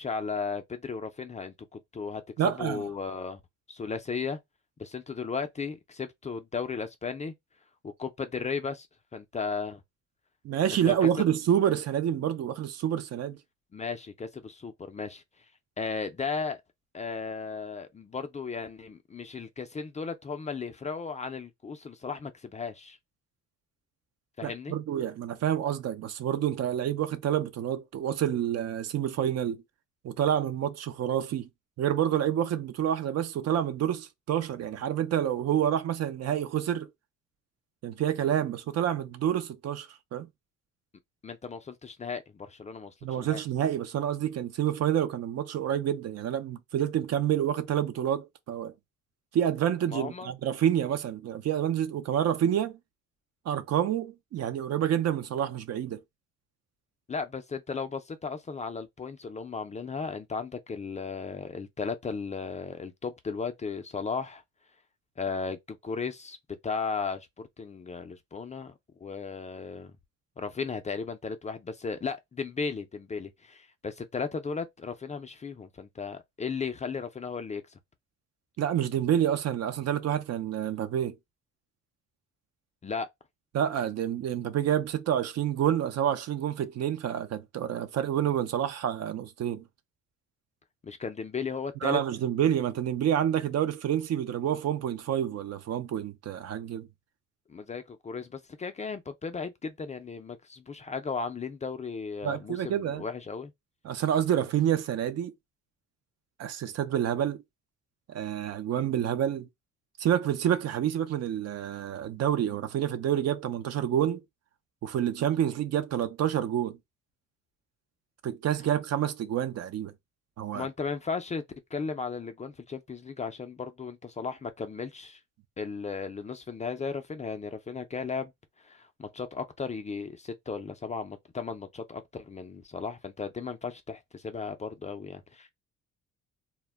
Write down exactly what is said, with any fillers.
على بيدري ورافينها، انتوا كنتوا لا، هتكسبوا آه، ثلاثية، بس انتوا دلوقتي كسبتوا الدوري الاسباني والكوبا ديل ري بس. فانت ماشي. انت لا، واخد كسب. السوبر السنه دي برضه، واخد السوبر السنه دي. ماشي كسب السوبر ماشي. آه ده آه برضو يعني مش الكاسين دولت هم اللي يفرقوا عن الكؤوس اللي صلاح ما كسبهاش. لا فاهمني؟ برضه يعني، ما انا فاهم قصدك، بس برضه انت لعيب واخد ثلاث بطولات، واصل آه، سيمي فاينال، وطلع من ماتش خرافي، غير برضه لعيب واخد بطوله واحده بس وطلع من الدور ال ستاشر. يعني عارف انت، لو هو راح مثلا النهائي خسر كان فيها كلام، بس هو طلع من الدور ال ستاشر، فاهم؟ ما انت ما وصلتش نهائي، برشلونة ما انا ما وصلتش وصلتش نهائي. نهائي، بس انا قصدي كان سيمي فاينال وكان الماتش قريب جدا. يعني انا فضلت مكمل واخد ثلاث بطولات، فهو في ما ادفانتج هما عند رافينيا مثلا، يعني في ادفانتج. وكمان رافينيا ارقامه يعني قريبه جدا من صلاح، مش بعيده. لا، بس انت لو بصيت اصلا على البوينتس اللي هم عاملينها، انت عندك ال التلاتة ال- التوب دلوقتي صلاح، آه، كوكوريس بتاع سبورتنج لشبونة، ورافينها تقريبا تالت واحد، بس لا ديمبيلي ديمبيلي. بس التلاتة دولت رافينها مش فيهم، فانت ايه اللي يخلي رافينها هو اللي يكسب؟ لا مش ديمبلي اصلا، اصلا ثالث واحد كان امبابي. لا. لا، ديم- امبابي جاب ستة وعشرين جون او سبعة وعشرين جون في اتنين، فكانت فرق بينه وبين صلاح نقطتين. مش كان ديمبيلي هو لا لا، التالت؟ مش ديمبلي. ما انت ديمبلي عندك الدوري الفرنسي بيضربوها في واحد فاصلة خمسة ولا في واحد بوينت حاجه كده. ما زي كوكوريس، بس كده كده مبابي بعيد جدا يعني، ما كسبوش حاجة وعاملين دوري لا آه، كده موسم كده. وحش قوي. اصل انا قصدي رافينيا السنه دي اسيستات بالهبل، آه، اجوان بالهبل. سيبك من سيبك يا حبيبي، سيبك من ال- آه، الدوري. هو رافينيا في الدوري جاب تمنتاشر جون، وفي الشامبيونز ليج جاب تلتاشر جون، في الكاس جاب خمس اجوان تقريبا. ما هو انت ما ينفعش تتكلم على الاجوان في الشامبيونز ليج، عشان برضو انت صلاح ما كملش ال- لنصف النهائي زي رافينها. يعني رافينها كده لعب ماتشات اكتر، يجي ستة ولا سبعة مات... تمن ماتشات اكتر من صلاح، فانت دي ما ينفعش تحتسبها برضو قوي يعني.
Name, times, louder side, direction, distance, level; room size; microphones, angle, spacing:
voice 1, 0.0-3.4 3.7-4.4 4.8-7.3 7.8-8.9 9.1-9.8 10.9-11.1 13.7-15.2 15.8-16.6 16.9-23.0 24.4-24.7 41.2-43.4 49.9-50.3 57.1-64.4 65.2-66.4 66.6-68.7 69.0-69.9 70.4-77.6 82.8-83.1 90.8-92.0 97.5-103.5 120.5-121.4 121.7-125.2 125.6-128.3 128.6-135.5, left 5 dB, 25° left, 0.4 m, -35 dB
voice 2, 2.4-2.8 10.4-13.4 24.4-29.6 30.0-31.5 31.8-36.9 37.8-40.3 43.0-48.7 49.3-52.8 53.5-56.0 78.6-81.2 83.5-89.6 91.8-96.9 102.2-103.0 103.8-105.3 106.4-107.4 108.1-109.5 110.0-114.2 114.8-116.8 118.2-119.9 120.4-120.7, right 10 dB, 55° right, 0.5 m, -28 dB
2.1 x 2.0 x 3.3 m
cardioid pair, 90°, 30 cm